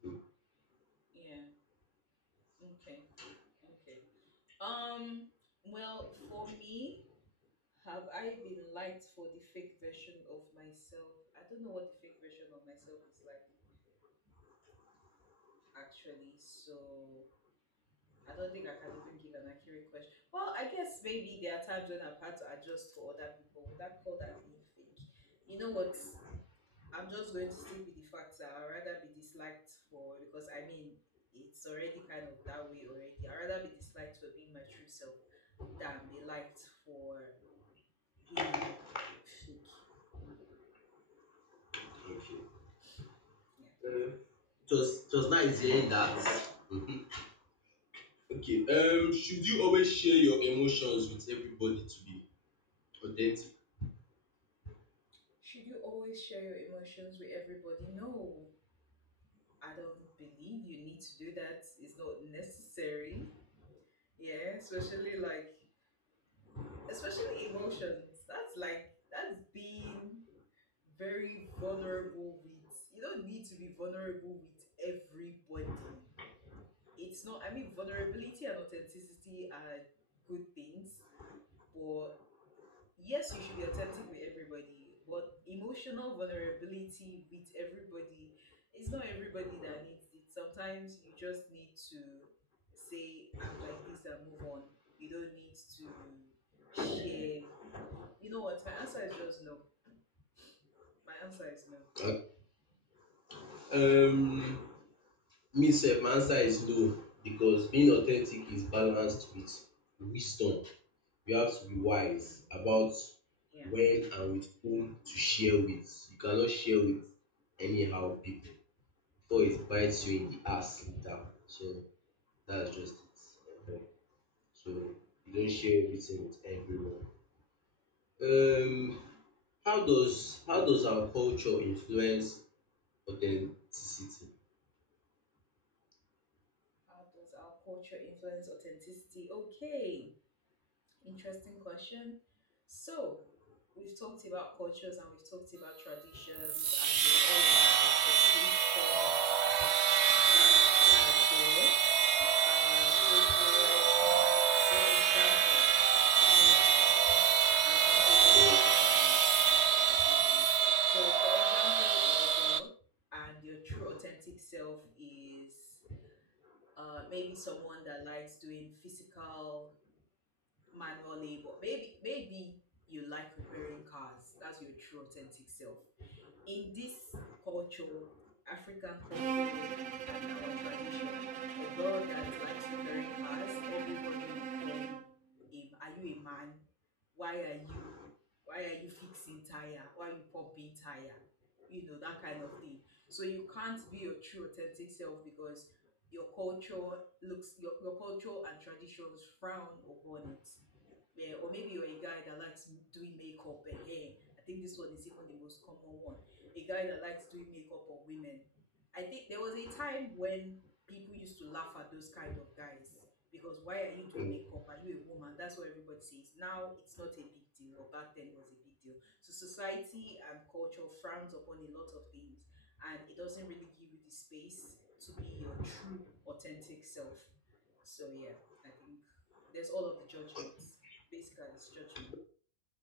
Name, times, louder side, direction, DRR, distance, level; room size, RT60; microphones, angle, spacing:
voice 1, 1.1-1.5 2.6-3.1 3.6-4.0 4.6-5.2 5.6-7.0 7.8-13.4 15.7-17.2 18.2-26.1 26.9-31.0 31.3-35.5 35.8-37.3 38.3-38.6 39.3-39.8 42.8-43.0 43.6-43.7 55.4-58.5 59.6-63.3 64.2-65.6 66.9-68.8 69.1-70.2 70.8-72.6 72.9-76.1 77.0-79.8 80.3-81.0 81.7-82.1 83.0-92.3 92.8-94.7 95.0-96.3 96.7-97.5 98.2-100.0 100.4-100.6 101.0-101.8 112.2-112.4 113.5-113.7 119.9-120.1 124.8-124.9 136.9-140.1 141.0-142.2 142.7-143.2 143.7-149.8 150.3-151.8 152.4-154.0 154.6-155.7 156.4-156.7 157.6-159.3 159.9-160.5 160.8-162.7 163.1-166.1 166.8-169.7 170.7-172.6 172.9-177.1 177.4-178.1 178.4-179.7 180.1-185.1 185.5-186.6 187.2-188.0 188.5-191.2 191.7-195.6 196.1-200.6 201.1-204.1 204.5-208.4 208.9-210.6 210.9-212.9 213.3-218.5 218.8-224.6 225.0-227.3 227.8-228.4 228.6-229.0 229.5-230.7 231.1-232.1, left 1 dB, 50° left, -2 dB, 2.8 m, -46 dB
voice 2, 38.3-39.2 40.1-40.4 41.7-42.4 43.0-43.1 43.8-44.2 44.7-47.3 47.9-48.0 48.3-52.2 53.0-53.5 54.7-54.8 66.5-66.9 69.8-69.9 75.6-75.8 76.2-76.6 93.3-93.9 95.8-96.1 96.7-97.3 97.7-98.1 102.0-102.1 103.3-104.8 105.5-109.6 110.0-110.7 111.3-113.1 113.6-117.0 117.6-118.5 119.3-121.8 122.5-122.9 123.5-123.8 124.6-124.9 125.3-127.1 128.2-129.2 129.6-132.4 133.1-134.2 149.6-149.7 157.1-157.3 158.3-158.5 163.7-163.8 176.2-176.3 177.1-177.2 188.0-188.1 200.2-200.3 212.3-212.4 214.1-214.3 225.2-225.8 230.3-230.4 230.8-231.0, left 4 dB, 35° left, 0 dB, 3.3 m, -32 dB
sound 1, 146.4-162.6, right 8 dB, 55° right, 1.0 m, -26 dB
Bowed string instrument, 179.1-185.1, right 7 dB, 85° right, 1.3 m, -40 dB
12.5 x 6.9 x 5.3 m, 0.40 s
omnidirectional pair, 1.5 m